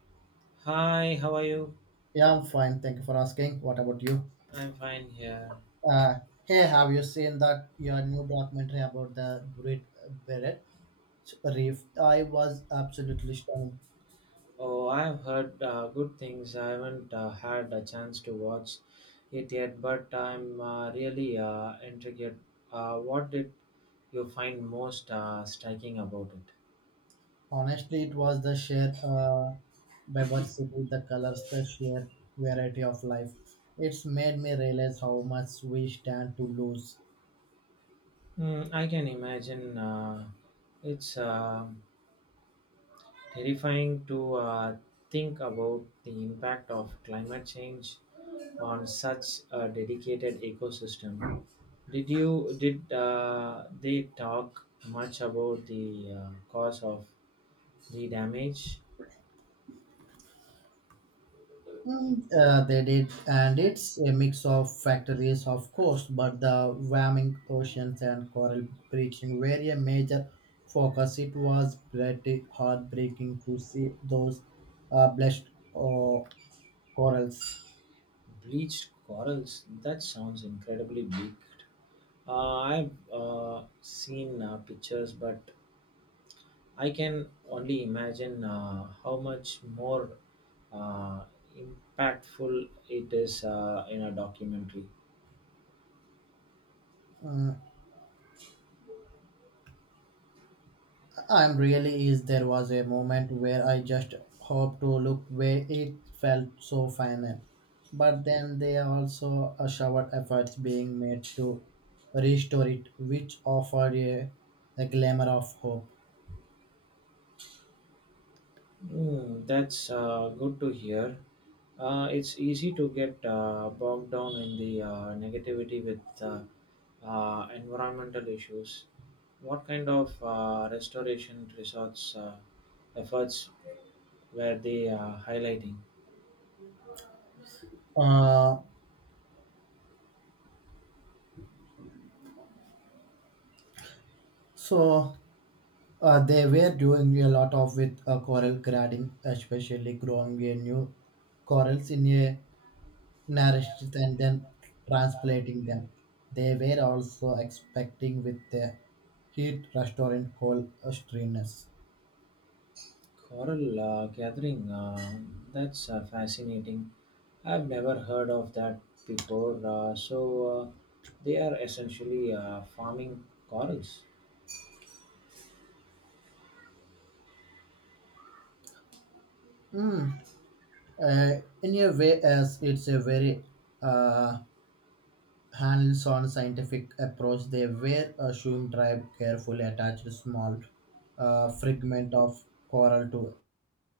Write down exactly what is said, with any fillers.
Hi, how are you? Yeah, I'm fine. Thank you for asking. What about you? I'm fine here. Uh, hey, have you seen that your new documentary about the Great Barrier Reef? I was absolutely stunned. Oh, I've heard uh, good things. I haven't uh, had a chance to watch it yet, but I'm uh, really uh, intrigued. Uh, what did you find most uh, striking about it? Honestly, it was the sheer uh, diversity, the colors, the sheer variety of life. It's made me realize how much we stand to lose. Hmm, I can imagine uh, it's uh, terrifying to uh, think about the impact of climate change on such a dedicated ecosystem. Did you did uh, they talk much about the uh, cause of the damage? Mm, uh, they did, and it's a mix of factories, of course, but the warming oceans and coral bleaching were a major focus. It was pretty heartbreaking to see those uh, bleached uh, corals. Bleached corals. That sounds incredibly bleak. Uh, I've uh, seen uh, pictures, but I can only imagine uh, how much more uh, impactful it is uh, in a documentary. Mm, I'm really is there was a moment where I just hoped to look where it felt so final. But then there also a showered efforts being made to restore it, which offered a, a glimmer of hope. Mm, that's uh, good to hear. Uh, it's easy to get uh, bogged down in the uh, negativity with uh, uh, environmental issues. What kind of uh, restoration resorts uh, efforts were they uh, highlighting? Uh, so uh, they were doing a lot of with uh, coral grading, especially growing a new corals in a nourished and then transplanting them. They were also expecting with the heat restaurant coal streamers. Coral uh, gathering, uh, that's uh, fascinating. I've never heard of that before. Uh, so uh, they are essentially uh, farming corals. Mm. Uh, in a way, as it's a very uh, hands-on scientific approach, they were uh, showing drive carefully attached small uh, fragment of coral to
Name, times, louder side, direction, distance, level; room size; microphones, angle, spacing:
voice 1, 0.7-1.7 4.5-5.5 14.6-18.7 19.3-22.3 22.7-23.4 24.1-26.2 28.6-28.7 30.2-30.5 31.2-31.6 38.4-40.3 40.8-41.7 43.3-44.7 45.1-45.8 46.1-47.9 48.6-51.2 51.9-54.4 54.8-57.0 57.9-58.7 61.7-61.8 63.6-63.7 77.4-77.6 78.4-78.8 79.1-81.3 82.3-84.6 84.9-85.3 86.8-90.1 90.7-91.2 91.6-91.7 92.0-92.6 92.9-94.8 111.2-111.3 118.8-121.2 121.8-125.9 126.2-126.4 127.0-128.8 129.4-132.4 133.1-133.8 134.3-135.8 153.6-153.7 155.1-155.3 155.7-155.8 162.8-162.9 163.3-166.8 167.4-168.7 169.1-170.7 171.2-173.2 173.5-173.9 174.5-174.6, right 1 dB, 25° right, 1.2 m, -33 dB
voice 2, 2.1-4.3 4.5-4.6 5.8-10.6 11.3-13.8 27.5-29.6 30.1-32.1 32.4-33.3 33.8-36.8 43.1-43.4 48.1-48.9 51.2-51.4 61.8-70.3 70.7-74.4 74.9-75.4 75.7-76.2 77.0-77.5 97.2-97.6 98.0-98.1 101.1-106.0 106.2-107.4 107.9-111.6 112.1-114.3 114.8-115.8 126.3-126.4 136.6-137.1 137.4-137.6 138.0-138.6 141.8-141.9 142.2-142.3 143.8-143.9 144.6-145.2 146.0-150.9 151.5-152.4 153.3-154.4 154.9-155.8 156.3-158.7 159.4-161.6 178.3-178.4 179.7-180.2 181.0-183.4 183.8-184.4 185.5-190.6 191.2-192.3 192.7-193.4, right 4 dB, 60° right, 0.6 m, -27 dB
6.2 x 3.1 x 2.3 m
head